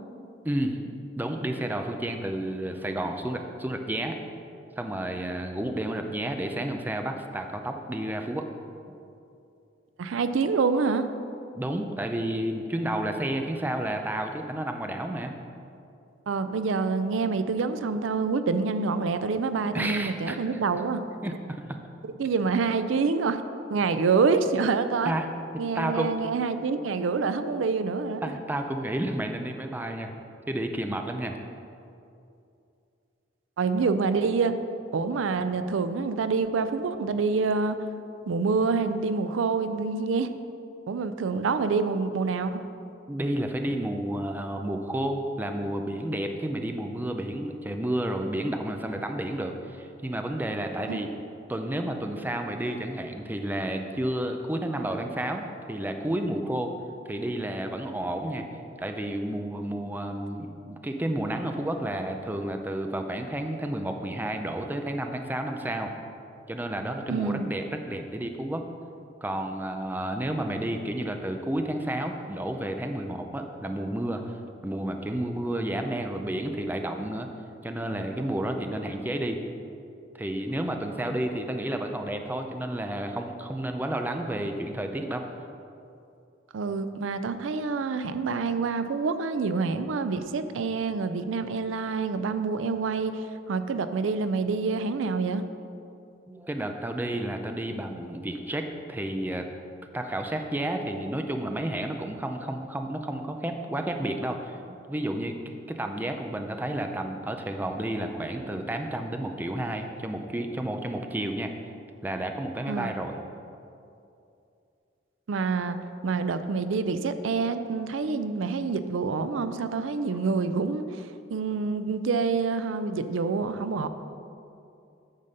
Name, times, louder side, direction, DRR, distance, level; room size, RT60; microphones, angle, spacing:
voice 1, 0.4-4.2 4.8-8.5 11.6-15.3 19.7-20.4 21.2-21.8 25.1-25.3 25.8-26.1 28.2-30.1 30.5-31.4 43.1-51.1 51.5-56.7 57.1-58.5 58.8-65.9 66.5-68.6 69.2-74.4 74.6-77.3 77.6-79.4 80.1-85.2 96.3-99.5 99.9-105.4 105.7-111.5 112.0-113.2, right 1 dB, 10° right, 5 dB, 0.4 m, -31 dB
voice 2, 10.0-11.1 16.3-21.0 22.2-23.4 23.7-25.1 25.6-28.2 33.6-34.5 34.9-37.8 38.3-40.4 40.9-42.6 50.9-51.0 67.1-67.5 86.5-95.4 112.7-112.9 115.3-115.8 116.0-121.0 121.3-123.9, right 4 dB, 90° right, 11 dB, 0.4 m, -27 dB
8.9 x 4.0 x 6.5 m, 2.6 s
head